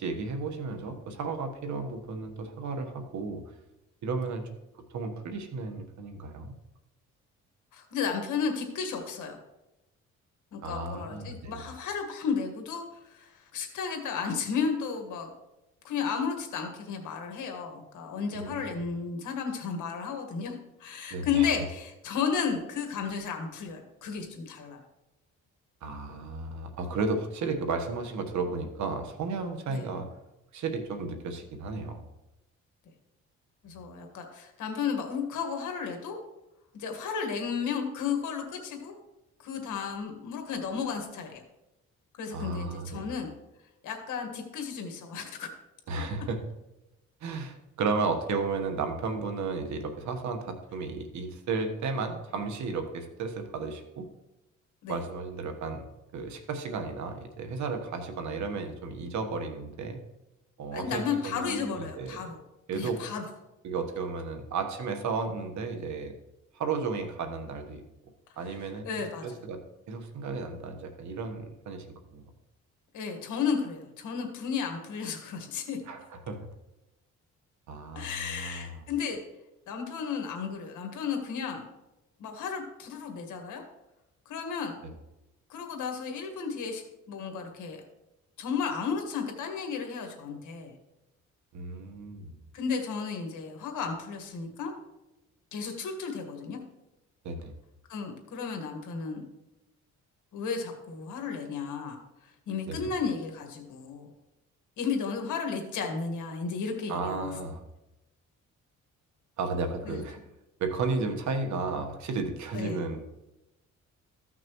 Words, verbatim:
얘기해 보시면서 또 사과가 필요한 부분은 또 사과를 하고 이러면은 좀 보통은 풀리시는 편인가요? 근데 남편은 뒤끝이 없어요. 그러니까 뭐라 아 그러지? 막 네. 화를 막 내고도 식탁에 딱 앉으면 또 막 그냥 아무렇지도 않게 그냥 말을 해요. 그러니까 언제 화를 네. 낸 사람처럼 말을 하거든요. 네네. 근데 저는 그 감정이 잘 안 풀려요. 그게 좀 달라요. 아. 아 그래도 확실히 그 말씀하신 거 들어보니까 성향 네. 차이가 확실히 좀 느껴지긴 하네요. 네. 그래서 약간 남편은 막 욱하고 화를 내도 이제 화를 내면 그걸로 끝이고 그다음으로 그냥 넘어가는 스타일이에요. 그래서 근데 인제 아 네. 저는 약간 뒤끝이 좀 있어 가지고 그러면 어떻게 보면은 남편분은 이제 이렇게 사소한 다툼이 이 있을 때만 잠시 이렇게 스트레스를 받으시고 네. 말씀하신 대로 약간 그 식사 시간이나 이제 회사를 가시거나 이러면 이제 좀 잊어버리는데 어 아니 확실히 남편은 바로 남편분은 잊어버려요, 이제 바로. 그냥 계속 바로. 그게 어떻게 보면은 아침에 싸웠는데 이제 하루 종일 가는 날도 있고 아니면은 좀 예 맞아요. 스트레스가 계속 생각이 난다든지 약간 이런 편이신 거군요. 예 저는 그래요. 저는 분이 안 풀려서 그런지. 아. 근데 남편은 안 그래요. 남편은 그냥 막 화를 부르르 내잖아요? 그러면 네. 그러고 나서 일 분 뒤에 식 뭔가 이렇게 정말 아무렇지 않게 딴 얘기를 해요, 저한테. 음. 근데 저는 인제 화가 안 풀렸으니까 계속 툴툴대거든요. 네네. 그럼 그러면 남편은 "왜 자꾸 화를 내냐. 이미 네. 끝난 얘기를 가지고. 이미 너는 화를 냈지 않느냐." 인제 이렇게 얘기하고 있어요. 아. 아 근데 약간 그 네. 메커니즘 차이가 확실히 네. 느껴지는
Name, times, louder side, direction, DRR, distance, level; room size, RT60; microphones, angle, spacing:
voice 1, 0.0-3.4 4.0-4.4 4.9-6.5 10.6-11.7 18.3-18.8 21.1-21.5 25.8-30.1 30.5-32.0 42.3-43.1 45.9-46.4 47.2-54.1 54.9-55.8 56.1-60.0 60.6-62.3 62.7-63.0 63.6-66.1 66.5-67.8 68.4-68.9 69.2-69.6 69.9-71.8 72.1-72.2 75.9-76.5 77.7-78.8 84.8-84.9 91.5-92.4 97.2-97.5 102.7-102.9 106.9-107.6 109.4-110.2 110.6-113.0, right 4 dB, 70° right, 6 dB, 1.3 m, -33 dB
voice 2, 7.7-9.4 10.5-15.3 15.8-24.8 29.7-29.8 33.6-36.2 36.7-38.9 39.4-41.4 42.2-43.3 43.8-45.5 54.8-55.0 60.7-62.4 62.8-63.2 68.8-69.4 72.9-75.8 78.0-79.2 79.7-81.6 82.2-83.6 84.3-84.8 85.5-87.8 88.4-90.7 92.5-94.7 95.5-96.6 97.9-99.2 100.3-102.0 102.5-104.1 104.8-107.3 109.9-110.0 112.5-112.8, left 6 dB, 75° left, 4 dB, 1.7 m, -33 dB
14.5 x 5.9 x 3.1 m, 0.95 s
cardioid pair, 90°, 30 cm